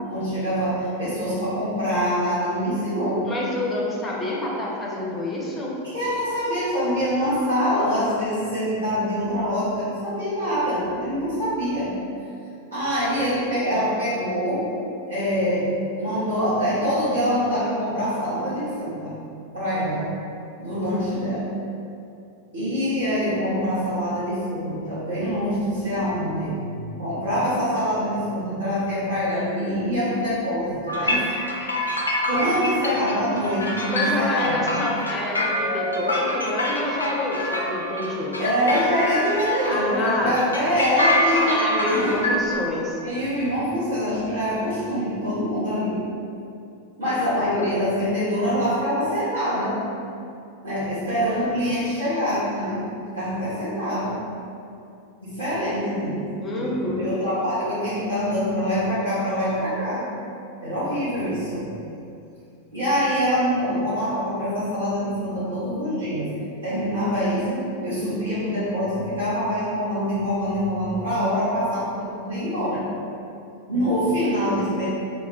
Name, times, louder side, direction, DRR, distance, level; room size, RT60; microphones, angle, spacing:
voice 1, 0.1-3.3 5.8-11.9 12.7-14.7 15.1-19.2 19.5-20.1 20.6-21.5 22.5-31.2 32.3-34.8 38.4-41.5 41.9-42.4 43.0-46.0 47.0-49.8 50.6-52.9 53.1-54.2 55.2-56.3 56.5-60.1 60.6-61.7 62.7-66.3 66.6-72.9 73.7-74.8, equal, 75° right, -13 dB, 0.8 m, -25 dB
voice 2, 3.2-5.8 33.9-38.4 39.6-40.4 41.5-43.0 56.4-57.1, left 2 dB, 20° left, -3 dB, 0.5 m, -27 dB
sound 1, 30.9-42.4, left 1 dB, 80° left, 0.3 m, -26 dB
2.2 x 2.1 x 3.5 m, 2.6 s
figure-of-eight pair, 90°, 0 cm